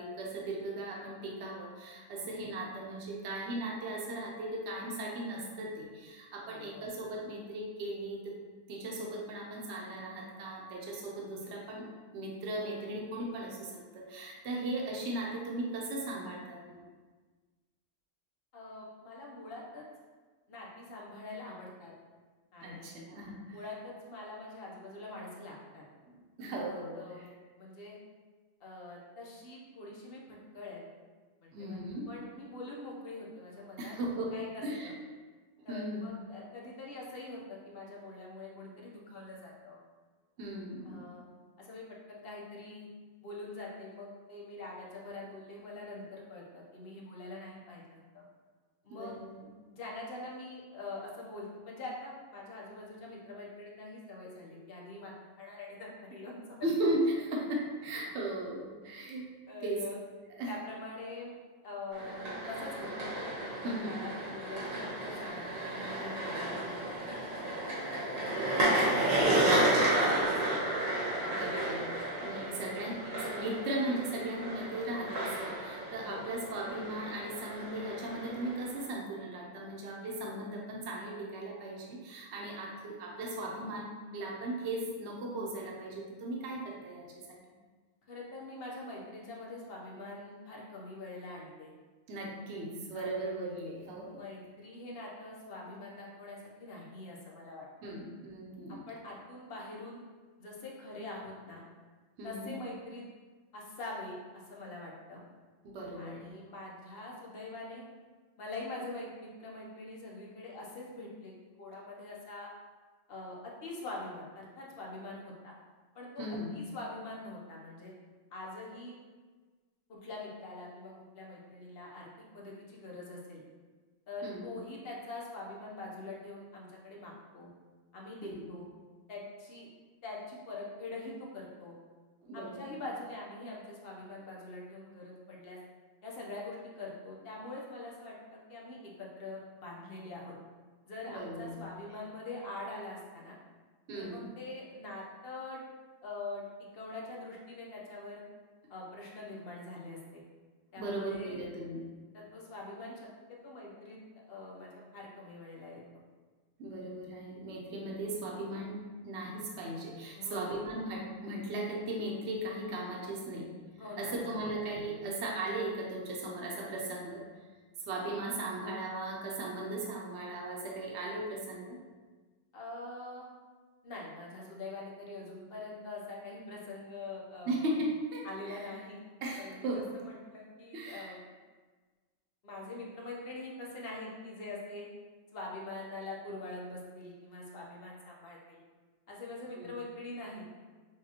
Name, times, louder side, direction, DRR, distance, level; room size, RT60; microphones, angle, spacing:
voice 1, 0.0-8.4 8.7-11.9 12.1-16.8 22.6-23.6 26.0-27.0 31.5-32.1 33.8-34.3 34.6-34.9 35.7-36.1 40.4-41.1 48.9-49.5 56.6-59.3 59.6-59.9 60.4-60.5 63.6-64.0 71.3-87.4 92.1-94.2 97.8-98.8 102.2-102.5 105.6-106.3 116.2-116.5 124.2-124.6 128.2-128.5 132.2-132.7 141.1-141.5 143.9-144.3 150.8-151.9 156.6-163.5 164.0-167.3 167.9-171.8 177.5-178.6 179.2-179.9 180.7-181.2 189.6-189.7, right 1 dB, 65° right, -1 dB, 1.0 m, -37 dB
voice 2, 6.4-6.8 18.5-19.9 20.5-21.9 22.5-23.1 23.5-25.8 26.6-28.0 28.6-30.8 31.4-31.8 32.1-34.0 34.3-34.9 35.6-39.8 40.8-41.2 41.6-42.9 43.2-48.2 48.8-49.2 49.7-56.7 59.5-60.0 60.5-61.4 61.6-63.1 63.4-68.5 69.1-70.6 71.2-71.8 72.4-72.6 72.9-73.2 76.0-76.2 82.4-82.5 88.1-91.7 92.9-93.5 94.2-97.9 98.7-100.0 100.4-101.6 102.2-103.0 103.5-105.2 106.0-107.8 108.4-111.3 111.6-112.5 113.1-115.5 115.9-116.2 116.5-117.9 118.3-119.0 119.9-123.4 124.1-127.5 127.9-128.7 129.1-129.7 130.0-131.7 132.3-135.6 136.0-140.3 140.9-143.4 143.9-145.6 146.0-148.2 148.7-150.2 150.7-151.4 152.1-154.0 154.3-155.8 160.2-160.6 163.8-164.5 172.5-173.3 173.8-177.7 178.2-179.0 179.4-181.2 182.4-184.9 185.3-188.6 189.1-190.6, left 2 dB, 50° left, -3 dB, 1.0 m, -44 dB
sound 1, 61.9-78.9, right 1 dB, 85° right, 1.5 m, -32 dB
6.2 x 2.3 x 2.8 m, 1.4 s
omnidirectional pair, 1.3 m